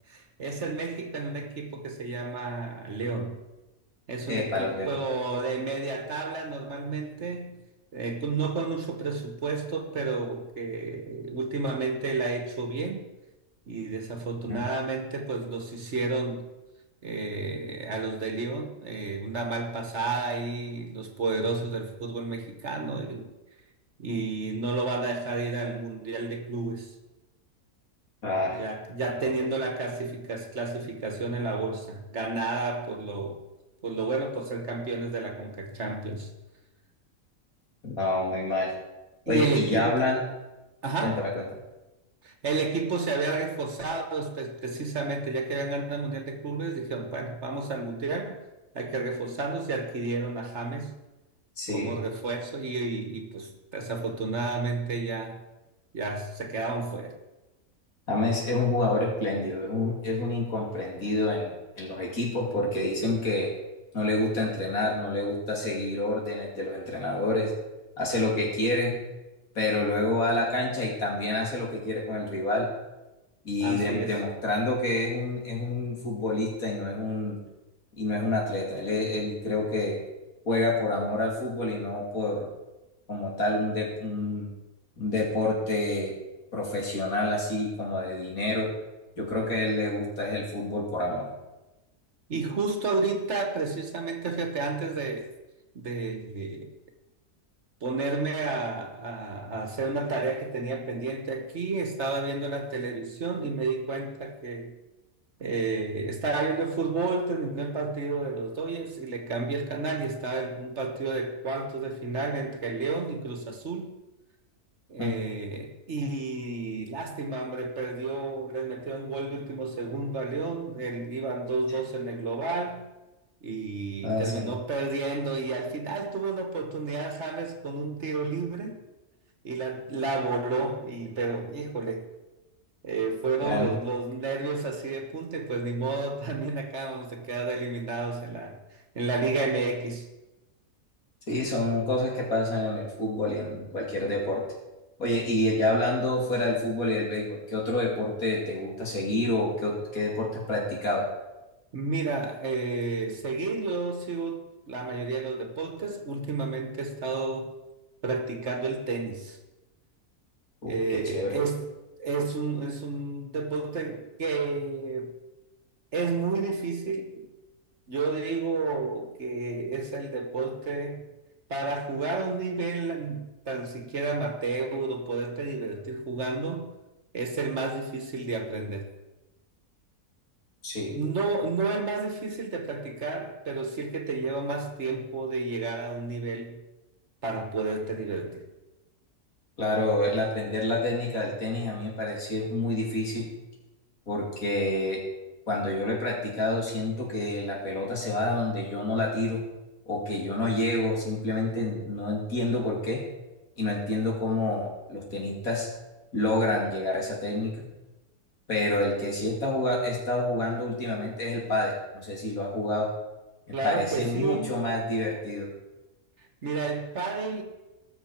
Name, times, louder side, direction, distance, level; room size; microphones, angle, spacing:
voice 1, 0.1-3.4 4.1-7.6 7.9-13.1 13.7-16.5 17.0-23.3 24.0-26.9 28.5-33.4 33.8-36.3 39.3-40.1 40.8-41.2 42.2-48.4 48.7-51.0 51.7-55.4 55.9-57.1 73.6-74.2 92.3-95.3 95.7-96.7 97.8-104.7 105.4-113.9 114.9-122.8 123.4-128.8 129.4-132.1 132.8-138.6 138.9-140.1 151.7-157.5 158.0-159.4 160.7-161.7 162.0-165.2 165.9-167.3 167.9-171.0 171.5-176.7 177.1-178.9 180.9-186.6 187.2-188.5 213.5-214.6 216.4-217.4, right 3 dB, 55° right, 1.5 m, -31 dB
voice 2, 4.3-4.9 14.5-14.6 28.2-28.6 37.8-38.7 39.3-40.2 41.0-41.4 51.6-52.0 58.1-63.5 63.9-67.5 68.0-68.9 69.5-72.7 73.4-77.4 78.0-80.0 80.4-82.5 83.1-84.5 85.0-86.1 86.5-88.7 89.2-91.3 115.0-115.2 124.0-124.5 133.4-133.7 141.3-144.4 145.0-151.1 160.6-161.4 180.6-181.0 189.6-193.3 194.1-195.0 195.5-199.4 199.9-203.0 203.6-205.7 206.1-207.6 208.5-212.9 213.5-215.5, left 2 dB, 75° left, 3.3 m, -28 dB
19.0 x 6.7 x 4.4 m
omnidirectional pair, 1.5 m